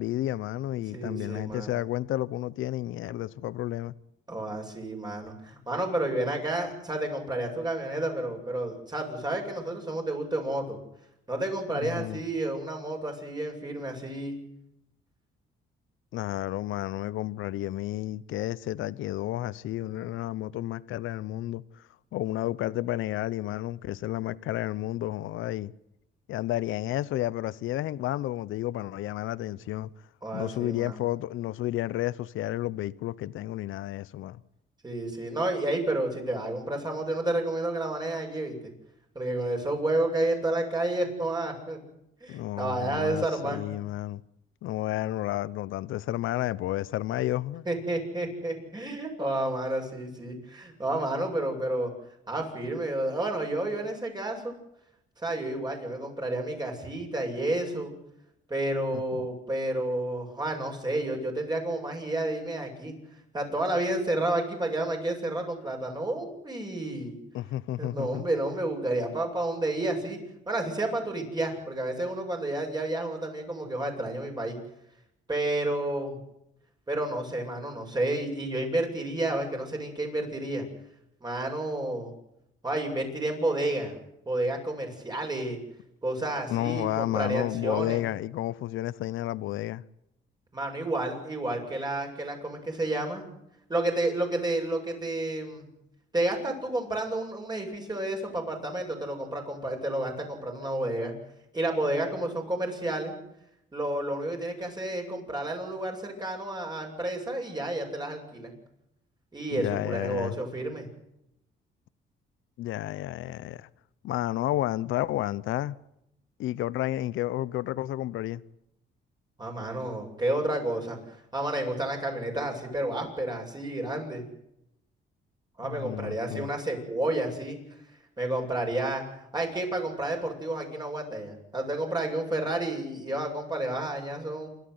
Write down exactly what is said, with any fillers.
envidia, mano, y Sí, también sí, la gente se da mano. cuenta de lo que uno tiene y mierda, eso fue problema. O así, mano. Mano, pero y ven acá, o sea, te comprarías tu camioneta, pero, pero, o sea, tú sabes que nosotros somos de gusto de moto. ¿No te comprarías Ujú. así una moto así bien firme, así? Claro, mano, me compraría mi, ¿qué? Z H dos, así, una de las motos más caras del mundo, o una Ducati Panigale, mano, que esa es la más cara del mundo, joda, y, y andaría en eso ya, pero así de vez en cuando, como te digo, para no llamar la atención, O no así, subiría en mano. fotos, no subiría en redes sociales los vehículos que tengo ni nada de eso, mano. Sí, sí, no, y ahí, pero si te vas a comprar esa moto, yo no te recomiendo que la manejes aquí, ¿viste? Porque con esos huevos que hay en todas las calles, no va, la vayas a No, así, desarmar. mano, no, bueno, la- no tanto esa hermana, me puedo desarmar yo. Oh, mano, sí, sí. No, mano, pero, pero, ah, firme. Yo- Bueno, yo, yo en ese caso, o sea, yo igual, yo me compraría mi casita y eso, pero, pero, ah, no sé, yo, yo tendría como más idea de irme de aquí. O sea, toda la vida encerrado aquí para quedarme aquí encerrado con plata. No, hombre. No, hombre, no, me buscaría para donde ir así. Bueno, así sea para turistear, porque a veces uno cuando ya, ya viaja, uno también como que va extraño mi país. Pero, pero no sé, mano, no sé. Y, y yo invertiría, a ver, que no sé ni en qué invertiría. Mano, ay, invertiría en bodegas, bodegas comerciales, cosas No, así, va, compraría mano, acciones. bodega, ¿y cómo funciona esa vaina de la bodega? Mano, igual, igual que la, que la, ¿cómo es que se llama? Lo que te, lo que te, lo que te, te gastas tú comprando un, un edificio de esos para apartamentos, te lo compras, compa- te lo gastas comprando una bodega. Y las bodegas, como son comerciales, lo, lo único que tienes que hacer es comprarla en un lugar cercano a, a empresas y ya, ya te las alquilan. Y eso es Ya, puro ya, negocio ya. firme. Ya, ya, ya, ya. Mano, aguanta, aguanta. ¿Y qué otra, en qué, o- qué otra cosa compraría? Ah, mano, ¿qué otra cosa? Ah, mano, me gustan las camionetas así, pero ásperas, así, grandes. Ah, me compraría así Ujú. una Sequoia, así. Me compraría. Ay, que para comprar deportivos aquí no aguanta ya. O sea, te compras aquí un Ferrari y, y va, compa, le vas a dañar, son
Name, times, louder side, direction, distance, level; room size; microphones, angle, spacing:
voice 1, 0.0-3.9 11.7-12.2 16.1-21.8 22.1-25.7 26.3-29.9 30.3-34.4 42.3-44.2 44.6-47.6 58.9-59.3 67.3-68.2 86.5-89.8 109.5-110.3 112.6-113.7 114.0-115.8 116.4-118.4 125.6-126.5, left 14 dB, 85° left, 0.8 m, -31 dB
voice 2, 0.9-1.7 4.3-10.8 11.3-14.4 30.2-30.9 34.8-38.7 39.1-41.8 42.2-43.6 47.7-51.9 52.3-54.5 55.2-57.9 58.5-62.9 63.3-67.1 67.8-70.2 70.5-74.6 75.3-76.2 76.9-80.6 81.2-82.1 82.6-83.9 84.3-85.6 86.0-88.0 90.5-93.2 93.7-95.7 96.1-101.1 101.5-103.1 103.7-108.5 109.3-110.9 119.4-121.0 121.3-124.2 125.6-127.6 128.2-129.0 129.3-134.5, right 1 dB, 20° right, 7.7 m, -30 dB
27.5 x 13.0 x 9.5 m
cardioid pair, 90°, 20 cm